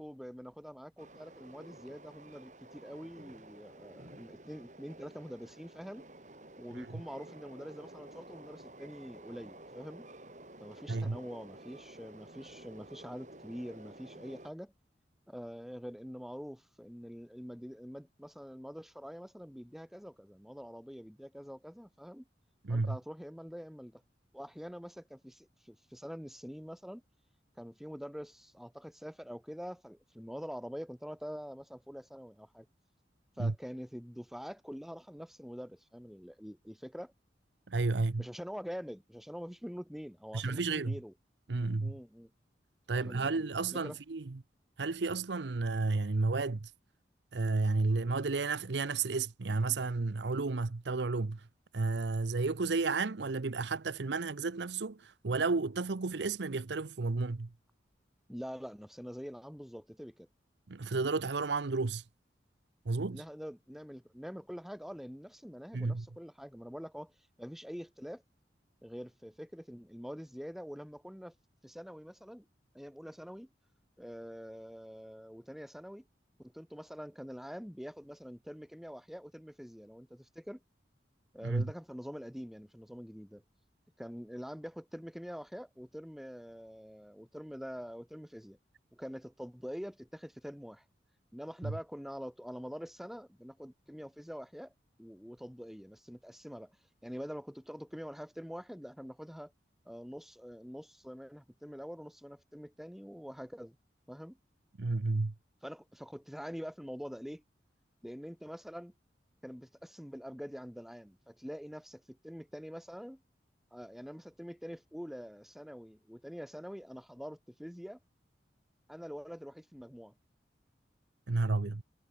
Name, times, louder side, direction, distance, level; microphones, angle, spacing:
voice 1, 0.0-6.1 6.6-10.1 10.6-14.7 15.3-22.3 22.7-24.0 24.3-27.0 27.6-32.7 33.4-37.1 38.2-41.1 41.8-42.3 42.9-44.0 58.3-60.3 63.1-67.1 67.4-68.2 68.8-71.3 71.6-72.5 72.7-73.5 74.0-76.0 76.4-80.6 81.3-83.4 84.0-88.6 88.9-90.8 91.3-94.7 95.0-96.8 97.0-99.5 99.9-103.8 104.1-104.4 105.6-107.4 108.0-108.9 109.4-113.2 113.7-118.0 118.9-120.1, equal, ahead, 2.1 m, -45 dB
Train, 1.0-14.5, right 1 dB, 45° right, 4.8 m, -52 dB
voice 2, 22.6-23.0 33.4-33.5 37.7-38.2 40.3-41.0 41.5-41.9 42.9-44.4 44.8-46.7 47.3-51.5 51.7-57.5 60.7-62.0 62.9-63.2 65.7-66.1 81.4-81.6 91.6-91.7 104.8-105.3 121.3-121.8, right 3 dB, 80° right, 0.8 m, -32 dB
head